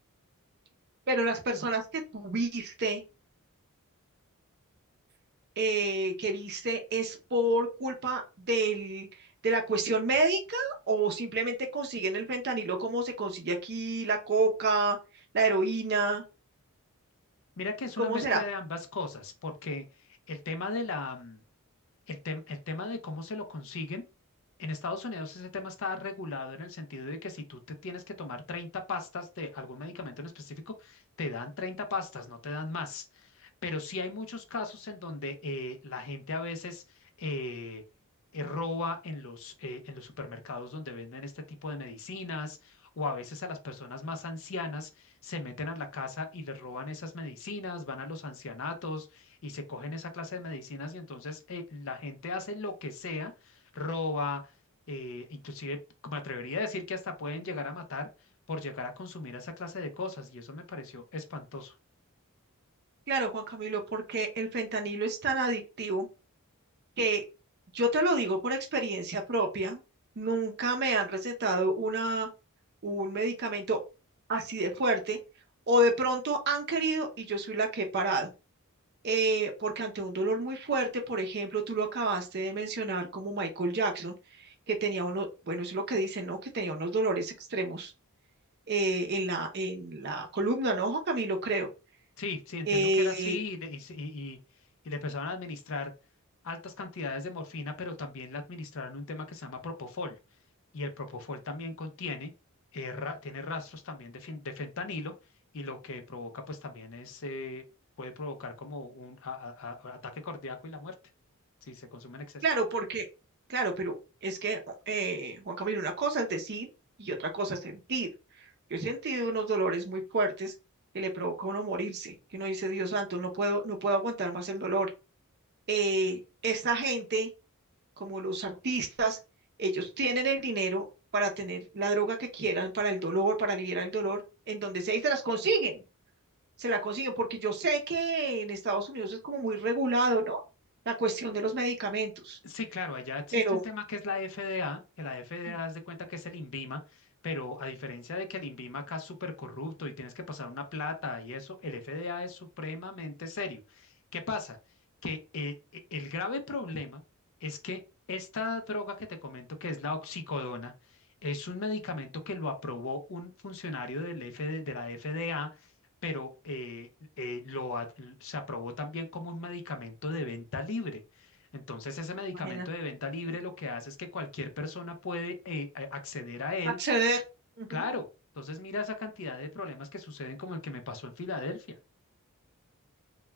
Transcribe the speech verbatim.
Pero las personas que tú viste, eh, que viste, ¿es por culpa del, de la cuestión médica o simplemente consiguen el fentanilo como se consigue aquí, la coca, la heroína? Mira que es una ¿Cómo mezcla de será? ambas cosas, porque el tema de la, mm, el, tem- el tema de cómo se lo consiguen, en Estados Unidos ese tema está regulado en el sentido de que si tú te tienes que tomar treinta pastas de algún medicamento en específico, te dan treinta pastas, no te dan más. Pero sí hay muchos casos en donde eh, la gente a veces eh, eh, roba en los, eh, en los supermercados donde venden este tipo de medicinas, o a veces a las personas más ancianas se meten a la casa y les roban esas medicinas, van a los ancianatos y se cogen esa clase de medicinas, y entonces eh, la gente hace lo que sea, roba, eh, inclusive me atrevería a decir que hasta pueden llegar a matar por llegar a consumir esa clase de cosas, y eso me pareció espantoso. Claro, Juan Camilo, porque el fentanilo es tan adictivo que yo te lo digo por experiencia propia, nunca me han recetado una, un medicamento así de fuerte o de pronto han querido y yo soy la que he parado. Eh, porque ante un dolor muy fuerte, por ejemplo, tú lo acabaste de mencionar como Michael Jackson, que tenía uno, bueno, eso es lo que dicen, ¿no? Que tenía unos dolores extremos eh, en la, en la columna, ¿no, Juan Camilo? Creo. Sí, sí, entiendo que era Eh, así, y, le- y, y- y le empezaron a administrar altas cantidades de morfina, pero también le administraron un tema que se llama propofol. Y el propofol también contiene, eh, ra- tiene rastros también de, fin- de fentanilo, y lo que provoca pues también es, eh, puede provocar como un a- a- a- ataque cardíaco y la muerte, si se consume en exceso. Claro, porque, claro, pero es que, eh, Juan Camilo, una cosa es decir y otra cosa es sentir. Yo he sentido unos dolores muy fuertes que le provoca a uno morirse, que uno dice, Dios santo, no puedo, no puedo aguantar más el dolor. Eh, esta gente, como los artistas, ellos tienen el dinero para tener la droga que quieran, para el dolor, para aliviar el dolor, en donde sea y se las consiguen se la consiguen, porque yo sé que en Estados Unidos es como muy regulado, ¿no? La cuestión de los medicamentos, Sí, claro, allá existe un pero tema que es la F D A, que la F D A es de cuenta que es el INVIMA, pero a diferencia de que el INVIMA acá es súper corrupto y tienes que pasar una plata y eso, el F D A es supremamente serio. ¿Qué pasa? Que eh, e- el grave problema es que esta droga que te comento, que es la oxicodona, es un medicamento que lo aprobó un funcionario del F D de la F D A, pero eh, eh, lo, ad- se aprobó también como un medicamento de venta libre. Entonces ese medicamento de imagínate, venta libre lo que hace es que cualquier persona puede eh, a- acceder a él. acceder. Ujú. Claro, entonces mira esa cantidad de problemas que suceden como el que me pasó en Filadelfia.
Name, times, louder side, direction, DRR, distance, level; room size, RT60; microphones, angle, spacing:
voice 1, 1.1-1.8 2.1-3.0 5.6-9.1 9.4-15.0 15.3-16.2 18.0-18.4 63.1-66.1 67.0-67.2 67.7-69.8 70.2-72.3 72.8-73.8 74.3-75.2 75.7-78.3 79.0-84.1 84.7-87.9 88.7-91.7 92.7-93.4 112.4-113.1 113.5-116.7 117.0-118.1 118.7-120.5 120.9-124.9 125.7-127.3 128.0-129.2 129.6-130.9 131.1-134.2 134.5-135.8 136.6-140.4 140.9-142.4 143.3-143.6 145.5-145.6 172.3-172.7 176.6-177.2 177.6-177.8, right 2 dB, 50° right, 4 dB, 0.6 m, -29 dB
voice 2, 17.6-19.9 20.3-21.4 22.1-24.0 24.6-37.8 38.3-54.4 54.9-58.1 58.5-61.7 92.2-94.4 94.8-95.9 96.4-100.1 100.7-102.3 102.7-105.1 105.5-107.6 108.0-110.9 111.7-112.5 142.4-154.6 155.0-155.5 155.9-157.0 157.4-157.8 158.1-160.7 161.2-165.5 166.0-166.9 167.2-176.8 177.7-178.1 178.4-181.8, left 3 dB, 60° left, 7 dB, 0.5 m, -37 dB
3.1 x 2.2 x 2.2 m, 0.30 s
head